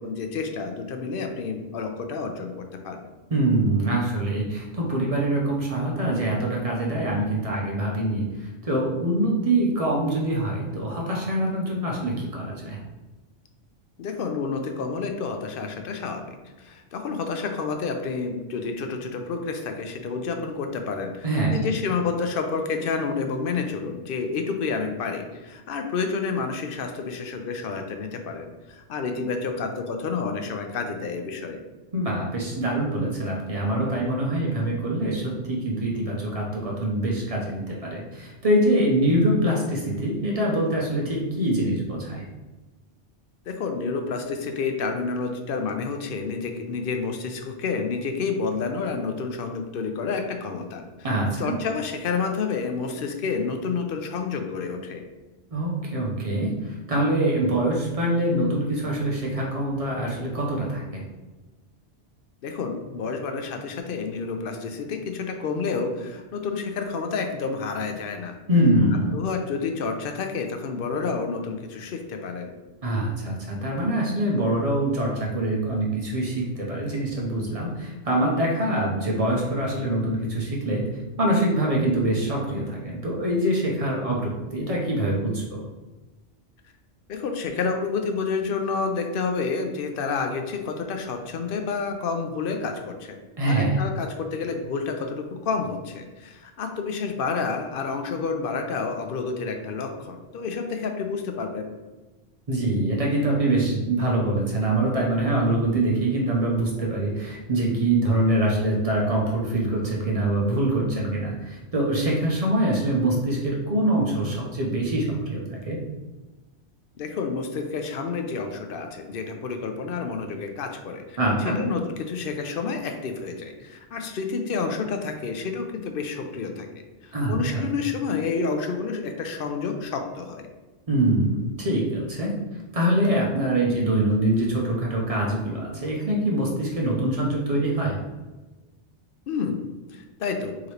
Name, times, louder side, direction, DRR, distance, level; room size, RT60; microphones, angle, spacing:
voice 1, 0.0-3.0 14.0-31.6 43.5-50.8 51.4-55.0 62.4-68.4 68.9-72.5 87.1-93.2 93.4-101.7 117.0-126.7 127.0-130.5 139.3-139.6 139.9-140.6, left 4 dB, 60° left, 5 dB, 0.7 m, -29 dB
voice 2, 3.3-12.8 21.2-21.7 31.9-42.2 51.0-51.5 55.5-61.0 68.5-69.1 72.8-80.9 81.2-85.7 93.4-93.8 102.5-115.8 121.2-121.6 127.1-127.6 130.9-132.4 132.7-138.0, right 1 dB, 35° right, -3 dB, 0.7 m, -24 dB
4.8 x 2.9 x 3.2 m, 1.2 s
omnidirectional pair, 1.2 m